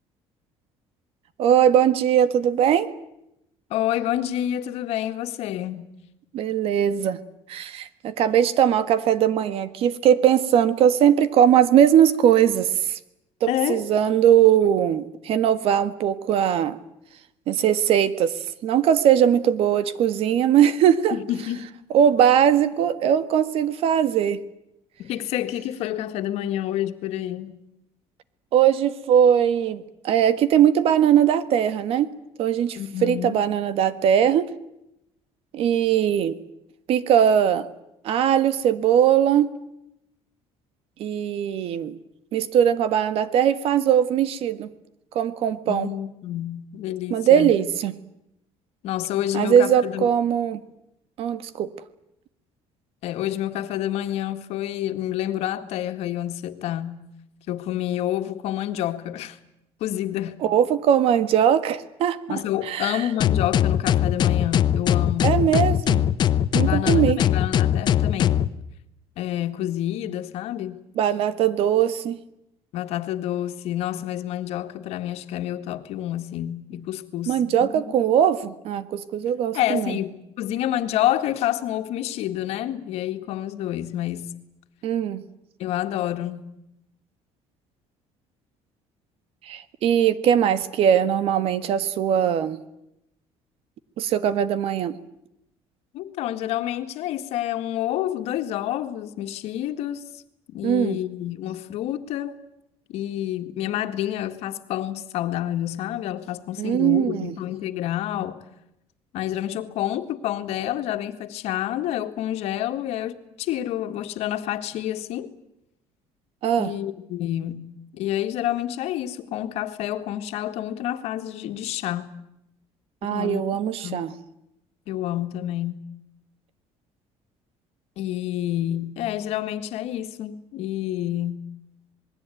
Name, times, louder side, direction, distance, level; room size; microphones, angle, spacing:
voice 1, 1.4-2.9 6.3-7.2 7.5-13.0 13.4-16.8 17.5-21.2 21.9-24.4 28.5-32.1 32.4-34.5 35.5-36.4 36.9-37.7 38.0-39.5 41.0-42.0 42.3-44.7 45.1-45.9 47.1-47.9 49.3-50.6 51.2-51.7 60.4-62.4 62.7-63.0 65.2-66.0 66.5-67.2 71.0-72.2 77.3-80.0 84.8-85.2 89.5-92.6 94.0-94.9 100.6-101.0 106.6-107.3 116.4-116.7 123.0-124.1, right 9 dB, 60° right, 1.6 m, -20 dB
voice 2, 3.7-5.9 13.5-13.9 21.1-21.7 25.0-27.5 32.8-33.4 45.7-47.5 48.8-50.1 53.0-57.0 57.5-59.4 59.8-60.4 62.3-65.4 66.6-68.4 69.2-70.8 72.7-77.9 79.5-84.3 85.6-86.5 95.9-100.2 100.5-102.4 102.9-108.4 109.1-115.3 116.6-117.7 117.9-122.1 123.0-123.4 123.8-124.1 124.9-125.8 128.0-131.5, left 12 dB, 65° left, 1.9 m, -28 dB
sound 1, 63.2-68.5, left 10 dB, 40° left, 0.9 m, -20 dB
27.0 x 20.5 x 9.2 m
cardioid pair, 150°, 11 cm